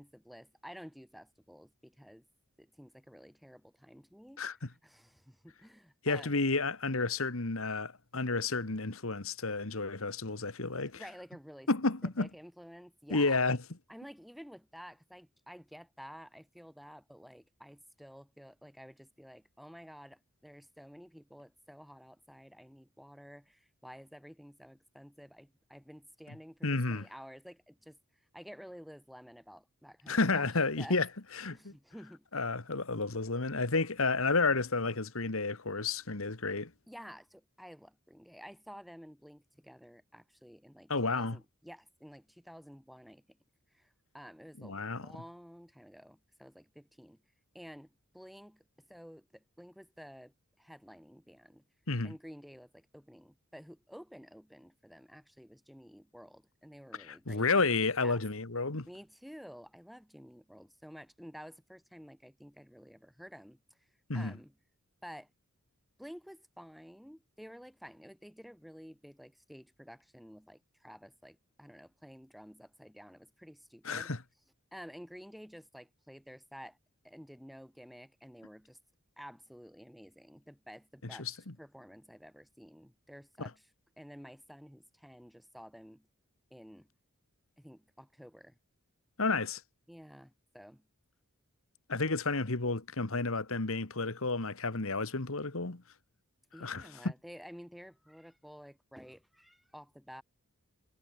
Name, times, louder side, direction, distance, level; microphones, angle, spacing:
voice 1, 0.0-2.3 2.6-6.4 10.7-11.7 12.2-13.4 13.9-31.0 31.5-32.3 36.9-43.4 43.7-47.2 47.5-51.6 52.0-57.5 58.0-58.2 58.9-63.9 64.1-64.5 65.0-65.3 66.0-74.1 74.7-76.8 77.0-78.8 79.2-81.3 81.6-83.7 84.0-86.1 86.5-86.9 87.6-88.6 89.9-90.9 96.5-100.2, equal, ahead, 2.6 m, -52 dB
voice 2, 4.4-4.7 6.0-11.0 11.7-12.3 13.1-13.6 26.6-27.0 30.1-31.1 31.4-31.7 32.3-36.7 40.9-41.4 44.6-45.1 51.9-52.1 57.0-58.9 64.1-64.3 73.8-74.2 81.2-81.5 83.4-83.5 89.2-89.6 91.9-95.8 96.6-97.1, left 3 dB, 65° left, 1.7 m, -31 dB
head